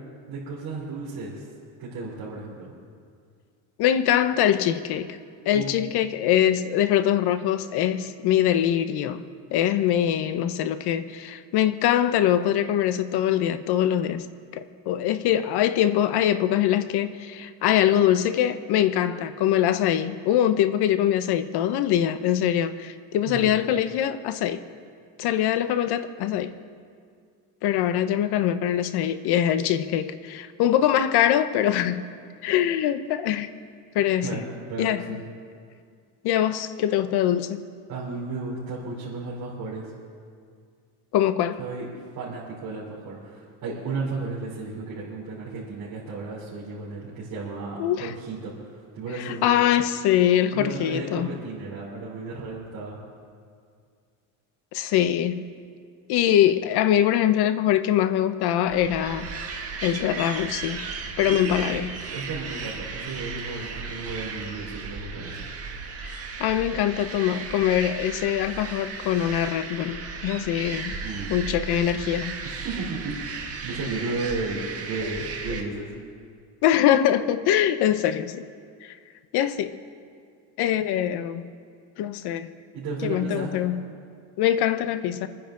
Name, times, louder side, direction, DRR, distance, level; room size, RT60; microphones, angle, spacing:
voice 1, 0.3-1.5 1.8-2.7 5.5-5.8 23.2-23.5 34.2-35.2 37.9-39.9 41.6-41.9 42.1-49.6 50.5-53.0 61.3-61.6 62.1-65.4 71.0-71.3 72.4-73.3 73.6-75.9 82.7-83.5, right 3 dB, 50° right, -7 dB, 3.7 m, -34 dB
voice 2, 3.8-5.2 5.5-9.2 9.5-14.3 14.5-24.6 25.2-26.5 27.6-32.1 32.4-33.5 33.9-34.4 34.8-35.2 36.2-37.7 41.1-41.6 47.8-48.1 49.2-51.3 54.7-55.5 56.1-59.3 59.8-60.9 61.2-61.9 66.0-71.0 71.3-72.4 76.6-78.4 78.8-78.9 79.3-79.8 80.6-81.5 82.0-82.5 83.0-83.8 84.4-85.3, left 11 dB, 65° left, 11 dB, 0.9 m, -23 dB
sound 1, 58.7-75.6, right 4 dB, 35° right, 1.6 m, -35 dB
27.0 x 10.0 x 3.9 m, 2.2 s
cardioid pair, 140°, 42 cm